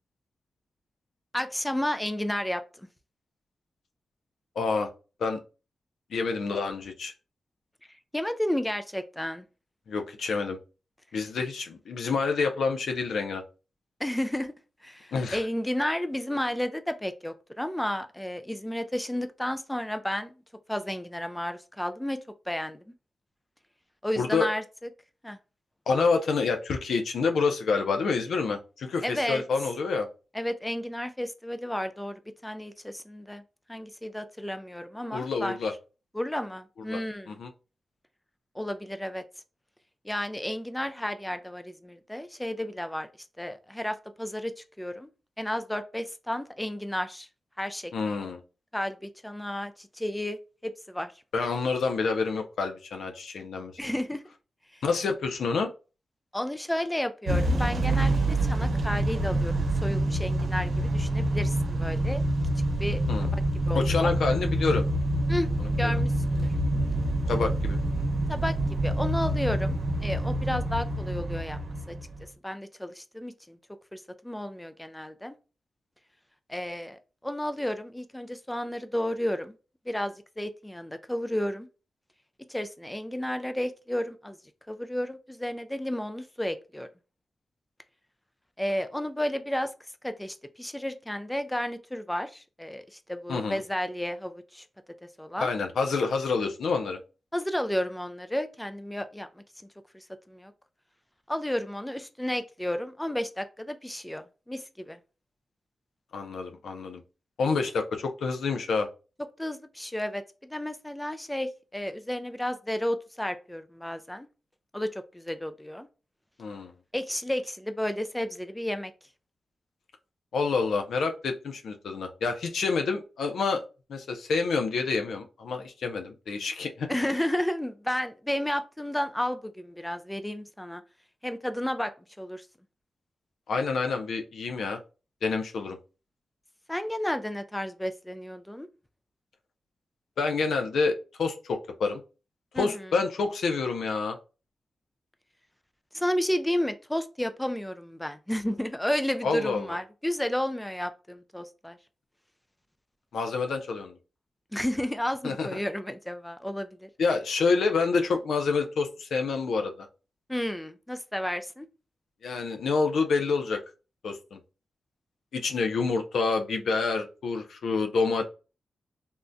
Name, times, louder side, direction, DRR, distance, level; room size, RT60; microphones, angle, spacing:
voice 1, 1.3-2.9 8.1-9.5 14.0-14.5 14.8-20.3 20.7-22.2 22.5-22.9 24.0-24.6 25.2-25.4 29.0-29.4 30.3-33.4 33.7-35.6 36.1-37.4 38.5-39.2 40.0-43.1 43.4-44.5 44.8-45.1 45.4-47.3 47.6-48.2 48.7-51.1 53.8-54.2 56.3-62.2 62.8-64.0 65.3-65.5 65.8-66.5 68.3-71.6 71.9-72.0 72.4-73.6 73.9-75.4 76.5-79.5 79.9-81.7 82.5-84.4 84.7-86.9 88.6-89.7 90.0-94.6 95.2-95.5 97.3-99.3 99.9-100.5 101.3-105.0 109.4-114.3 114.7-115.9 116.9-118.9 126.9-130.8 131.2-131.9 132.2-132.5 136.7-138.7 142.5-142.9 145.9-151.8 154.5-156.9 160.3-161.7, left 1 dB, 10° left, 9 dB, 0.3 m, -32 dB
voice 2, 4.6-4.9 5.2-5.4 6.1-7.1 9.9-10.6 11.1-13.4 15.1-15.4 24.2-24.5 25.9-30.1 35.1-35.7 36.9-37.0 37.3-37.5 47.9-48.4 51.3-53.7 54.8-55.7 63.1-63.3 63.7-64.8 65.6-66.0 67.3-67.8 93.3-93.6 95.4-97.0 106.1-107.0 107.4-108.9 116.4-116.7 120.3-123.6 123.9-126.9 133.5-134.8 135.2-135.8 140.2-142.0 142.6-144.2 149.2-149.7 153.1-153.9 155.2-155.5 157.0-159.9 162.2-163.6 164.0-164.4 165.3-168.3, left 4 dB, 90° left, 5 dB, 0.4 m, -28 dB
Motor vehicle (road) / Engine starting / Accelerating revving vroom, 57.3-72.2, right 1 dB, 70° right, 0.8 m, -27 dB
3.5 x 2.1 x 2.5 m, 0.33 s
cardioid pair, 85°, 0 cm